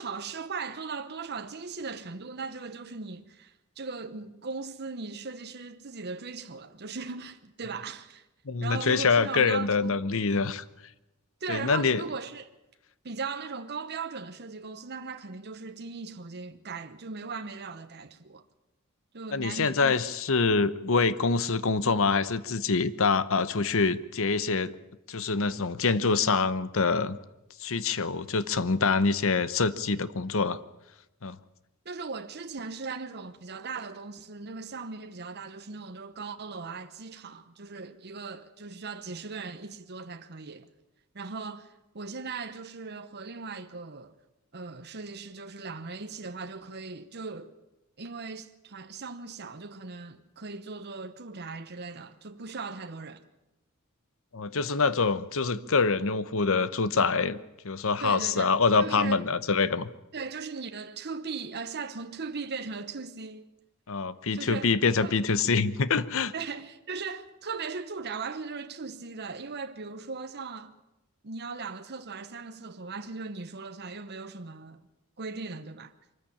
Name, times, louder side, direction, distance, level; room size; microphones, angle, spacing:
voice 1, 0.0-8.2 8.6-9.9 11.4-12.5 13.0-18.4 19.1-19.9 31.8-40.7 41.1-44.1 44.5-47.5 48.0-53.2 58.0-59.2 60.1-63.5 64.3-64.7 65.0-65.2 66.3-70.7 71.2-74.8 75.2-75.9, right 4 dB, 50° right, 1.0 m, -38 dB
voice 2, 8.5-10.6 11.5-12.0 19.3-24.7 25.1-27.2 27.6-30.6 31.2-31.4 54.3-57.4 57.6-59.9 63.9-66.3, left 4 dB, 70° left, 0.9 m, -25 dB
24.0 x 14.5 x 8.6 m
head